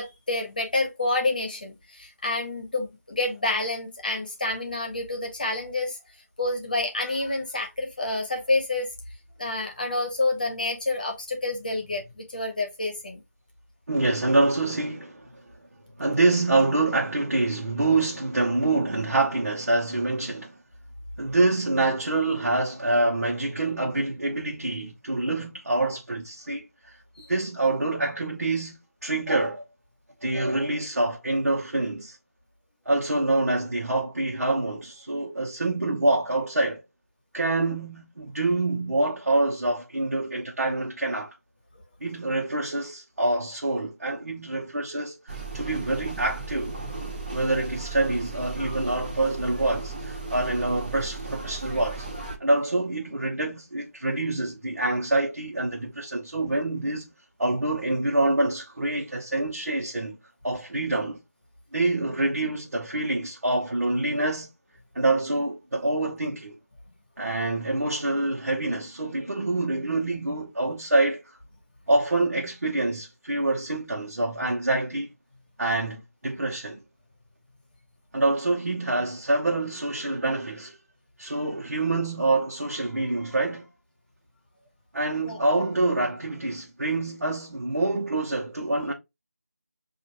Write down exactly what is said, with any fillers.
their better coordination and to get balance and stamina due to the challenges posed by uneven sacrif- uh, surfaces, uh, and also the nature obstacles they'll get whichever they're facing. Yes, and also see, uh, these outdoor activities boost the mood and happiness, as you mentioned. This natural has a magical abil- ability to lift our spirits. See, these outdoor activities trigger the release of endorphins, also known as the happy hormones. So, a simple walk outside can do what hours of indoor entertainment cannot. It refreshes our soul and it refreshes to be very active, whether it is studies or even our personal works or in our pers- professional works. And also it reduces it reduces the anxiety and the depression. So when these outdoor environments create a sensation of freedom, they reduce the feelings of loneliness and also the overthinking and emotional heaviness. So people who regularly go outside often experience fewer symptoms of anxiety and depression. And also heat has several social benefits. So humans are social beings, right? And outdoor activities brings us more closer to one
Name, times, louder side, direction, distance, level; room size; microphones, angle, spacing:
voice 1, 0.0-6.0 6.4-8.9 9.4-13.2 27.2-27.3 85.2-85.4, left 2 dB, 35° left, 1.1 m, -28 dB
voice 2, 13.9-15.4 16.0-20.6 21.2-27.0 27.3-29.6 30.2-32.2 32.8-36.8 37.3-41.3 42.0-46.8 47.3-57.1 57.4-60.2 60.4-61.2 61.7-64.5 64.9-66.6 67.2-71.4 71.9-75.1 75.6-76.8 78.1-80.8 81.2-83.7 84.9-88.9, right 2 dB, 70° right, 1.1 m, -26 dB
sound 1, 45.3-52.4, right 3 dB, 35° right, 0.9 m, -36 dB
5.9 x 2.7 x 2.6 m
figure-of-eight pair, 170°, 8 cm